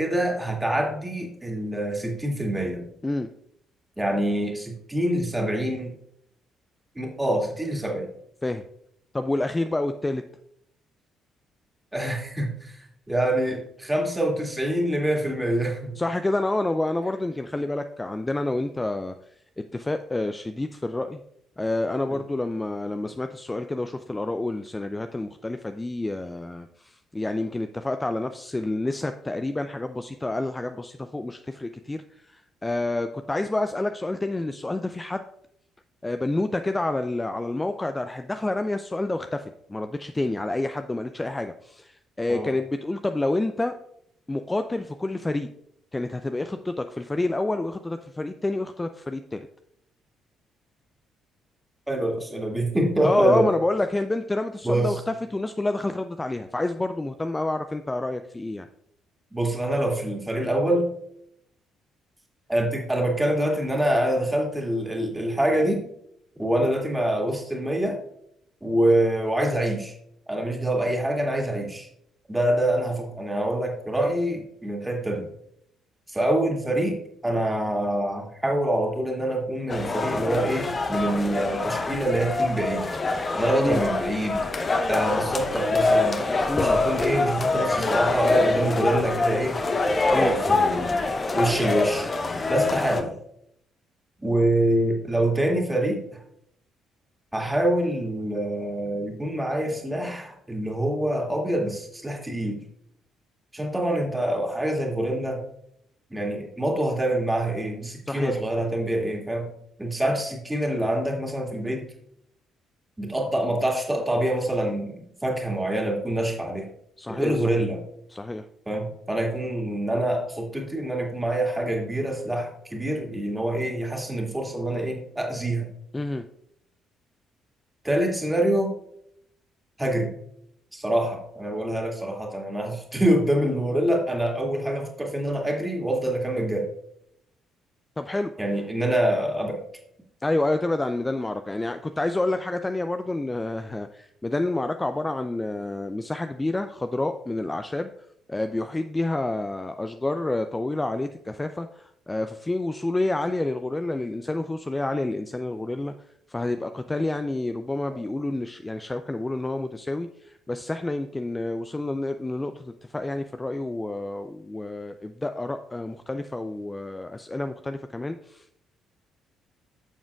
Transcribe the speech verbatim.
كده هتعدي ال ستين في المية. امم يعني ستين ل سبعين. اه ستين ل سبعين. فاهم. طب والاخير بقى والتالت؟ يعني خمسة وتسعين ل مية في المية. صح كده. انا اه انا انا برضه يمكن خلي بالك عندنا انا وانت اتفاق آه، شديد في الرأي. آه، انا برضو لما لما سمعت السؤال كده وشفت الآراء والسيناريوهات المختلفة دي، آه، يعني يمكن اتفقت على نفس النسب تقريبا، حاجات بسيطة اقل حاجات بسيطة فوق، مش هتفرق كتير. آه، كنت عايز بقى اسألك سؤال تاني، لان السؤال ده في حد آه، بنوتة كده على ال- على الموقع ده راحت داخلة رامية السؤال ده واختفت، ما ردتش تاني على اي حد وما قالتش اي حاجة. آه، اه كانت بتقول طب لو انت مقاتل في كل فريق، كانت هتبقى ايه خطتك في الفريق الاول، وايه خطتك في الفريق التاني، وايه خطتك في الفريق التالت؟ حلوة الأسئلة دي. اه اه ما انا حلوة. بقول لك، هي البنت رمت السؤال ده بص واختفت والناس كلها دخلت ردت عليها، فعايز برضو مهتم قوي اعرف انت رايك في ايه يعني. بص أنا لو في الفريق الأول، أنا بتك... أنا بتكلم دلوقتي إن أنا أنا دخلت ال... ال... الحاجة دي، وأنا دلوقتي مع وسط المية، و... وعايز أعيش. أنا ماليش دعوة بأي حاجة، أنا عايز أعيش. ده ده أنا هفك... أنا هقول لك رأيي من الحتة دي. في أول فريق أنا هحاول على طول إن أنا أكون من الفريق اللي هو إيه، من التشكيلة اللي هي تكون بعيد، إن أنا بدخل امم من بعيد. آه، السطح مثلا، مش امم هكون إيه، مش هحط نفسي صراحة بقى قدام جولنا كده إيه، امم في وش الوش. ده استحالة. ولو تاني فريق هحاول آه، يكون معايا سلاح اللي هو أبيض بس سلاح تقيل، عشان طبعا أنت حاجة زي الغوريلا، يعني مطوه هتعمل معاها ايه، سكينه صحيح. صغيره هتعمل بيها ايه، فاهم؟ انت ساعات السكينه اللي عندك مثلا في البيت بتقطع، ما بتعرفش تقطع بيها مثلا فاكهه معينه بتكون ناشفه عليها، غير صحيح صح. الغوريلا. صحيح. فاهم؟ فانا يكون ان انا خطتي ان انا يكون معايا حاجه كبيره، سلاح كبير، ان هو ايه يحسن الفرصه ان انا ايه اذيها. امم تالت سيناريو هجري. الصراحه انا بقولها لك صراحه، انا هحطني قدام الغوريلا، انا اول حاجه افكر فيها ان انا اجري وافضل اكمل جري، طب حلو. يعني ان انا ابعد. ايوه ايوه تبعد عن ميدان المعركه. يعني كنت عايز اقول لك حاجه تانية برضو، ان ميدان المعركه عباره عن مساحه كبيره خضراء من الاعشاب، بيحيط بيها اشجار طويله عاليه الكثافه، ففي وصوليه عاليه للغوريلا للانسان، وفي وصوليه عاليه للانسان للغوريلا، فهيبقى قتال يعني ربما بيقولوا ان الش- يعني الشباب كانوا بيقولوا ان هو متساوي. بس احنا يمكن وصلنا لن- لنقطه اتفاق يعني في الراي، و- وابداء اراء مختلفه واسئله مختلفه كمان.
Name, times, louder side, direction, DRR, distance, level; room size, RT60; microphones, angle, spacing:
voice 1, 0.0-2.9 4.0-6.0 7.0-8.1 11.9-12.8 13.1-16.0 22.1-22.2 42.3-42.5 51.9-53.5 54.6-55.0 59.3-60.9 62.5-65.9 66.4-68.0 68.6-69.9 70.3-71.9 72.3-75.3 76.1-82.9 83.4-84.4 84.9-86.2 86.6-89.6 90.1-91.0 91.3-92.1 92.5-93.1 94.2-96.0 97.3-102.6 103.5-105.4 106.1-109.5 109.8-111.8 113.0-116.7 117.1-117.8 118.7-125.7 127.8-128.7 129.8-130.1 130.7-136.7 138.4-139.6 157.9-158.0, right 1 dB, 10° right, 1 dB, 2.1 m, -25 dB
voice 2, 9.1-10.2 16.0-19.1 19.6-21.2 21.6-35.2 36.0-43.7 44.3-45.5 45.9-49.5 53.0-58.7 83.6-83.8 86.5-86.7 90.1-90.3 108.1-108.4 117.0-117.6 118.1-118.4 125.9-126.2 138.0-138.3 140.2-147.9 148.3-155.9 156.3-168.6, left 2 dB, 15° left, 8 dB, 0.4 m, -28 dB
sound 1, 79.7-93.0, left 3 dB, 35° left, 0.8 m, -25 dB
9.8 x 7.1 x 2.4 m, 0.73 s
figure-of-eight pair, 45°, 0 cm